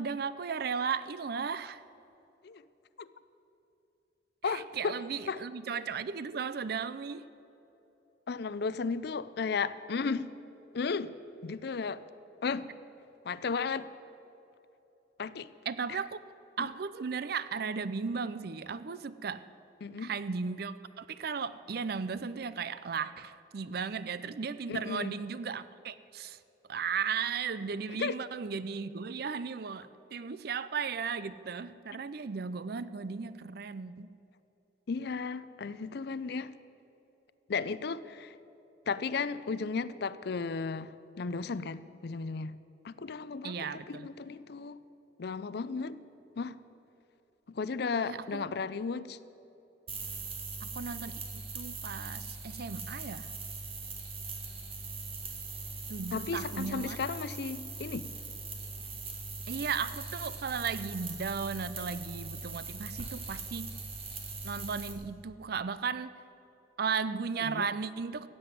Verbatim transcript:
Udah ngaku ya relain lah. Oh kayak lebih lebih cocok aja gitu sama Sodalmi. Ah nama dosen itu kayak hmm hmm gitu ya. Eh maco banget. Laki. Eh tapi aku aku sebenarnya rada bimbang sih. Aku suka Mm-mm. Han Jin Pyong. Tapi kalau ya nama dosen tuh ya kayak laki banget ya. Terus dia pintar Mm-mm. ngoding juga. Aku kayak wah jadi bimbang. Jadi goyah nih mau tim siapa ya gitu. Karena dia jago banget ngodingnya keren. Iya, habis itu kan dia dan itu tapi kan ujungnya tetap ke enam dosen kan ujung-ujungnya. Aku udah lama banget Iya tapi betul. nonton itu. Udah lama banget. Mah, aku aja udah Eh, udah aku nggak pernah rewatch. aku nonton itu pas S M A ya. Tujuh Tapi sa- tahun yang sampai lalu. sekarang masih ini. Iya aku tuh kalau lagi down atau lagi butuh motivasi tuh pasti nontonin itu Kak. Bahkan lagunya Mm-mm. Running tuh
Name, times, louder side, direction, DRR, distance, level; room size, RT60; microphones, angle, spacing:
voice 1, 0.0-1.8 4.4-7.3 15.7-16.2 16.6-19.5 20.0-26.4 26.7-34.1 43.4-44.1 48.0-48.6 50.6-53.3 55.9-57.0 59.5-63.8 64.4-66.2 66.8-68.3, right 5 dB, 60° right, 15 dB, 0.5 m, -36 dB
voice 2, 4.4-5.0 5.3-5.4 8.3-10.3 10.7-11.1 11.4-12.0 12.4-12.7 13.2-13.9 15.2-15.5 16.6-16.7 19.8-20.1 24.7-25.1 28.0-28.2 34.9-36.5 37.5-38.3 38.9-40.9 41.2-42.6 42.8-44.8 45.2-46.0 46.4-46.6 47.5-49.2 56.1-58.1 67.4-67.7, left 5 dB, 60° left, 16 dB, 0.5 m, -34 dB
sound 1, 49.9-64.9, right 3 dB, 35° right, 1.7 m, -41 dB
16.0 x 7.8 x 9.3 m, 3.0 s
head